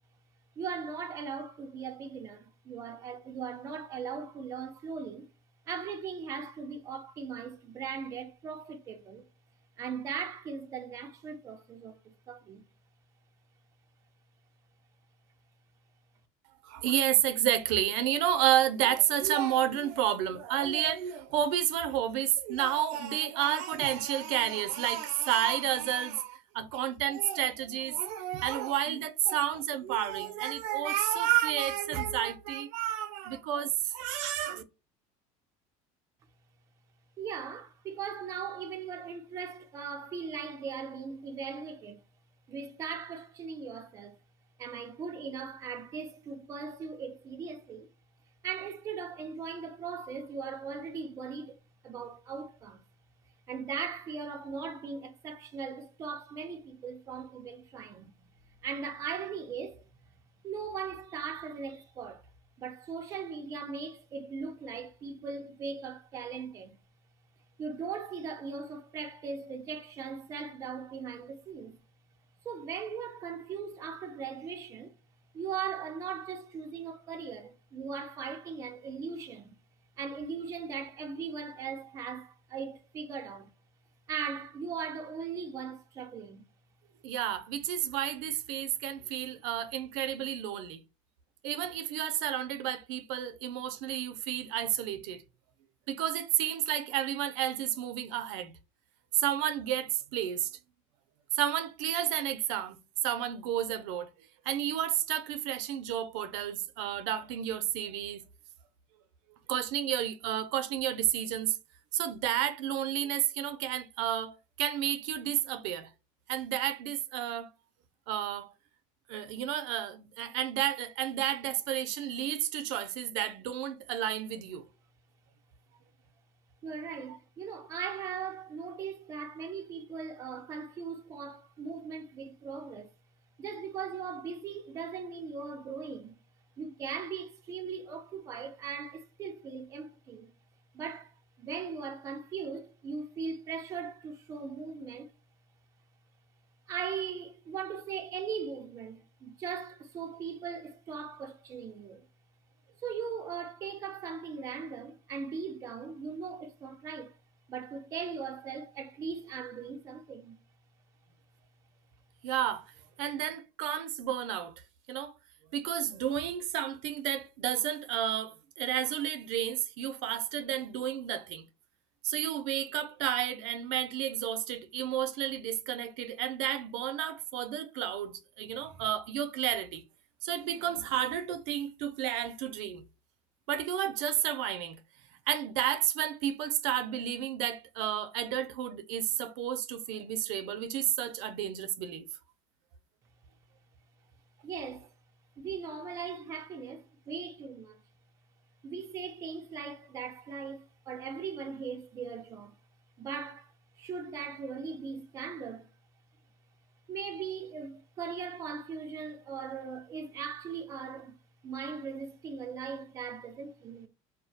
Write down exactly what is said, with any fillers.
You are not allowed to be a beginner. You are, you are not allowed to learn slowly. Everything has to be optimized, branded, profitable, and that kills the natural process of discovery. Yes, exactly. And you know, uh, that's such a modern problem. Earlier, hobbies were hobbies. Now they are potential careers like side hustles, uh, content strategies. And while that sounds empowering, and it also creates anxiety because Yeah, because now even your interests uh, feel like they are being evaluated. You start questioning yourself. Am I good enough at this to pursue it seriously? And instead of enjoying the process, you are already worried about outcomes. And that fear of not being exceptional stops many people from even trying. And the irony is, no one starts as an expert, but social media makes it look like people wake up talented. You don't see the years of practice, rejection, self doubt behind the scenes. So, when you are confused after graduation, you are uh, not just choosing a career, you are fighting an illusion. An illusion that everyone else has it figured out. And you are the only one struggling. yeah, which is why this phase can feel uh, incredibly lonely. Even if you are surrounded by people, emotionally you feel isolated because it seems like everyone else is moving ahead. Someone gets placed, someone clears an exam, someone goes abroad, and you are stuck refreshing job portals, uh, doubting your C Vs, questioning your uh, questioning your decisions. So that loneliness, you know, can uh, can make you disappear, and that this uh, uh, uh, you know uh, and that and that desperation leads to choices that don't align with you. You're right. You know, I have noticed that many people uh, confuse po- movement with progress. Just because you are busy doesn't mean you are growing. You can be extremely occupied and still feel empty. But when you are confused, you feel pressured to show movement. I want to say any movement, just so people stop questioning you. So you uh, take up something random and deep down you know it's not right, but you tell yourself at least I'm doing something. Yeah, and then comes burnout, you know, because doing something that doesn't uh, resonate drains you faster than doing nothing. So you wake up tired and mentally exhausted, emotionally disconnected, and that burnout further clouds, you know, uh, your clarity. So it becomes harder to think, to plan, to dream, but you are just surviving. And that's when people start believing that uh, adulthood is supposed to feel miserable, which is such a dangerous belief. Yes, we normalize happiness way too much. We say things like that's life or everyone hates their job. But should that really be standard? Maybe uh, career confusion or uh, is actually our mind resisting a life that doesn't feel it.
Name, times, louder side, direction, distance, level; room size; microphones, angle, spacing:
voice 1, 0.6-5.3 5.7-9.3 9.8-12.6 37.2-42.0 42.5-44.2 44.6-47.9 48.4-51.6 51.8-52.8 53.5-58.1 58.6-59.8 60.4-62.2 62.6-66.8 67.6-71.8 72.4-74.9 75.3-79.6 80.0-83.5 84.1-86.4 126.6-132.9 133.4-136.2 136.6-140.3 140.7-145.1 146.7-152.0 152.8-157.2 157.5-160.4 194.4-194.9 195.4-197.8 198.6-202.5 203.0-205.7 206.9-211.2 211.4-213.9, right 6 dB, 20° right, 0.3 m, -39 dB
voice 2, 16.6-34.6 87.0-90.8 91.4-95.2 95.9-98.6 99.1-100.5 101.3-102.8 103.0-104.1 104.4-108.2 109.5-111.6 111.9-115.9 116.3-117.5 118.1-118.5 119.1-124.6 162.2-162.7 163.0-164.5 164.9-165.1 165.5-171.5 172.0-179.8 180.2-182.8 183.5-184.8 185.3-192.0, right 11 dB, 80° right, 0.4 m, -31 dB
2.3 x 2.1 x 2.6 m
cardioid pair, 165°, 16 cm